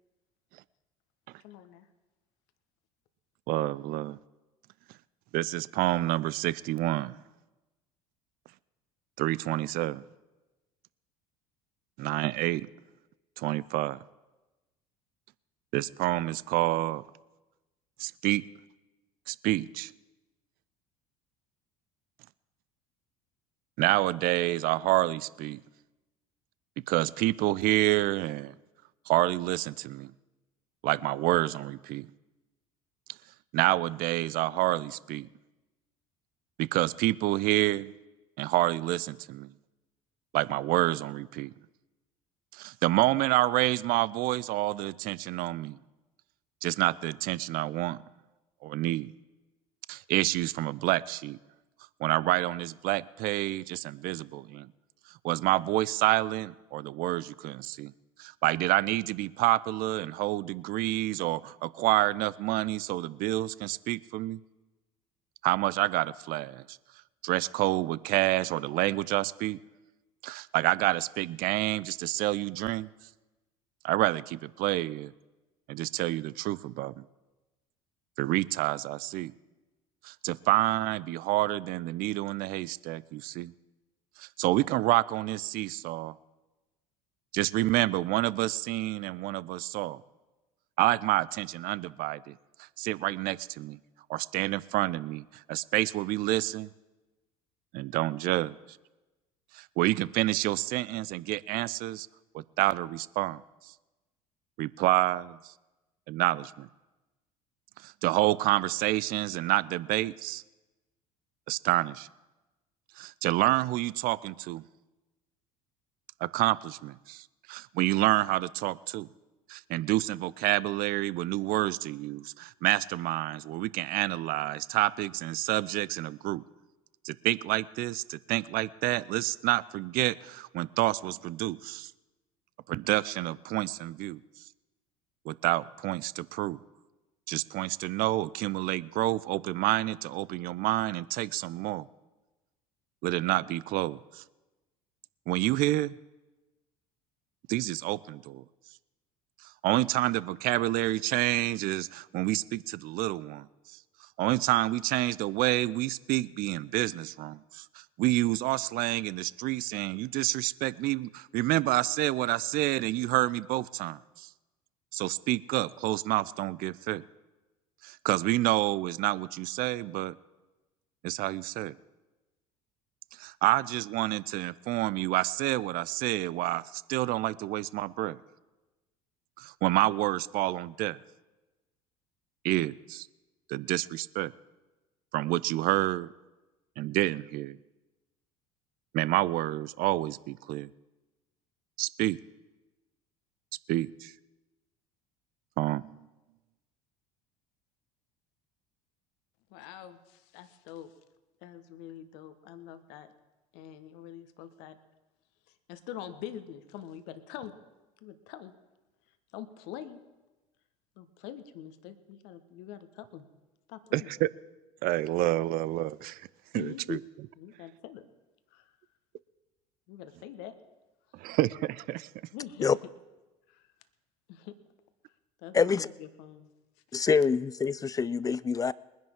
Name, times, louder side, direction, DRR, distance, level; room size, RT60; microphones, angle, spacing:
voice 1, 1.4-1.9 199.5-200.9 201.4-203.1 203.5-204.8 205.5-207.5 208.0-208.5 209.1-210.0 211.0-213.3 213.7-214.1 216.5-217.0 217.3-218.1 218.5-218.7 219.9-220.5 222.3-222.8 223.5-223.7 224.3-224.6 225.4-226.5 226.9-227.1, left 11 dB, 60° left, 11 dB, 1.2 m, -44 dB
voice 2, 3.5-4.2 5.3-7.2 9.2-10.0 12.0-12.7 13.4-14.0 15.7-17.0 18.0-18.4 19.3-19.9 23.8-25.6 26.9-28.5 29.1-30.1 30.8-32.1 33.5-35.3 36.6-37.9 38.4-39.5 40.3-41.5 42.5-45.8 46.6-48.0 48.6-49.1 49.9-51.4 52.0-54.7 55.1-57.9 58.2-64.4 65.4-66.8 67.2-69.6 70.2-72.9 73.8-75.1 75.7-77.0 78.2-79.3 80.0-83.5 84.2-86.2 87.3-90.0 90.8-93.8 94.1-96.7 97.7-98.6 99.5-102.1 102.3-103.7 104.6-105.5 106.1-106.7 107.8-110.4 111.5-112.1 113.0-114.6 116.2-119.1 119.5-126.4 127.0-131.9 132.7-134.2 135.3-136.6 137.3-141.9 143.0-144.2 145.3-145.9 147.5-148.4 149.4-153.8 154.2-164.3 164.9-167.0 167.8-170.2 171.0-171.8 173.1-178.2 179.4-181.0 182.4-183.1 183.5-184.3 185.1-186.1 186.8-187.6 188.9-190.7 191.8-192.2 193.7-194.1 195.6-196.0 213.9-214.3 214.8-216.3 216.5-217.0 221.1-222.1, right 18 dB, 50° right, 20 dB, 0.5 m, -28 dB
voice 3, 225.5-225.9 226.9-228.7, left 5 dB, 20° left, 20 dB, 0.5 m, -25 dB
22.5 x 10.5 x 3.7 m, 1.1 s
figure-of-eight pair, 65°, 19 cm